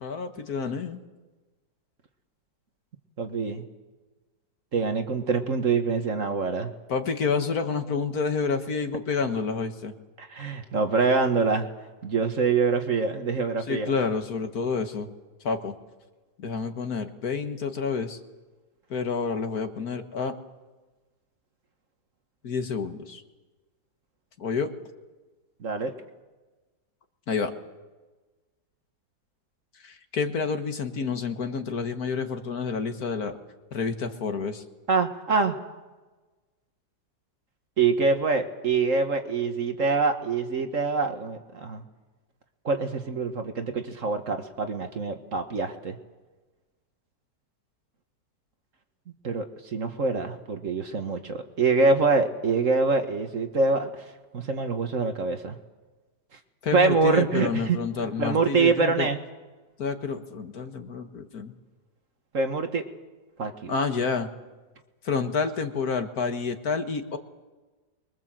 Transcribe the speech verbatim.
Papi, te gané. Papi, te gané con tres puntos de diferencia en Aguara. Papi, qué basura con las preguntas de geografía y vos pegándolas, ¿oíste? No, fregándola. Yo sé de biografía, de Sí, geografía. claro, sobre todo eso. Chapo. Déjame poner veinte otra vez. Pero ahora les voy a poner a diez segundos. ¿O yo? Dale. Ahí va. ¿Qué emperador bizantino se encuentra entre las diez mayores fortunas de la lista de la revista Forbes? Ah, ah. ¿Y qué fue? ¿Y qué fue? ¿Y si te va? ¿Y si te va? Ajá. ¿Cuál es el símbolo del fabricante de coches Howard Cars? Papi, me- aquí me papiaste. Pero si no fuera, porque yo sé mucho. ¿Y qué fue? ¿Y qué fue? ¿Y si te va? ¿Cómo se llaman los huesos de la cabeza? Fémur, Fémur. tibia, peroné, frontal. Fémur, martillo, tibia y peroné. Sacro, frontal, temporal, frontal. Fémur, tibia. Fuck you. Ah, ya. Frontal, temporal, parietal y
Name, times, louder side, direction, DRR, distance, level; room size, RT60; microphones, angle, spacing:
voice 1, 0.0-1.0 6.9-9.9 13.7-15.1 15.4-15.7 16.4-18.2 18.9-20.4 22.4-23.2 24.4-24.7 27.3-27.5 29.8-33.4 33.7-34.6 56.6-59.1 59.8-61.5 63.7-64.3 65.0-67.2, left 5 dB, 60° left, 7 dB, 1.9 m, -29 dB
voice 2, 3.2-3.6 4.7-6.7 10.2-11.7 12.0-13.9 25.6-25.9 34.9-35.6 37.8-41.8 42.6-46.0 49.2-49.4 49.7-53.9 54.3-55.6 56.7-57.8 58.2-59.2 62.3-62.8 63.4-63.7, right 4 dB, 50° right, 7 dB, 1.6 m, -25 dB
24.5 x 22.0 x 7.5 m, 1.2 s
omnidirectional pair, 1.9 m